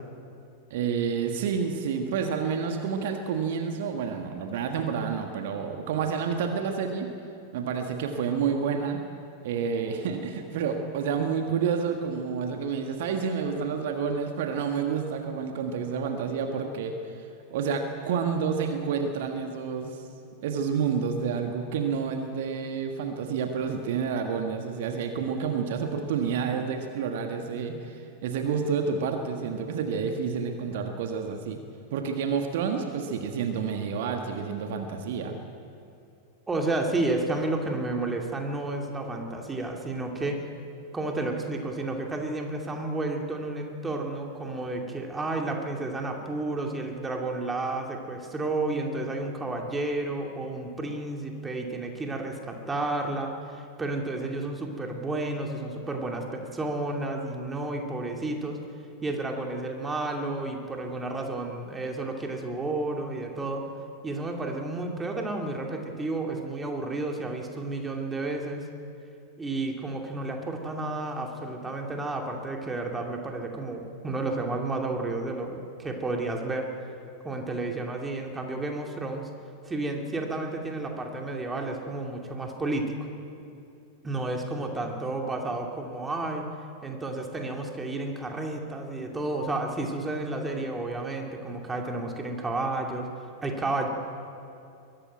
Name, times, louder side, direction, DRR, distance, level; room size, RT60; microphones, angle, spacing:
voice 1, 0.7-7.1 7.5-9.0 9.4-20.0 20.4-31.6 31.9-35.4, right 6 dB, 55° right, 4 dB, 1.6 m, -29 dB
voice 2, 36.5-40.4 40.9-53.3 53.8-58.6 59.0-63.7 64.0-68.7 69.4-76.7 77.2-79.3 79.7-82.9 84.0-86.5 86.8-93.1 93.4-93.9, right 2 dB, 15° right, 2 dB, 2.7 m, -31 dB
22.5 x 13.5 x 9.1 m, 2.6 s
figure-of-eight pair, 90°, 0 cm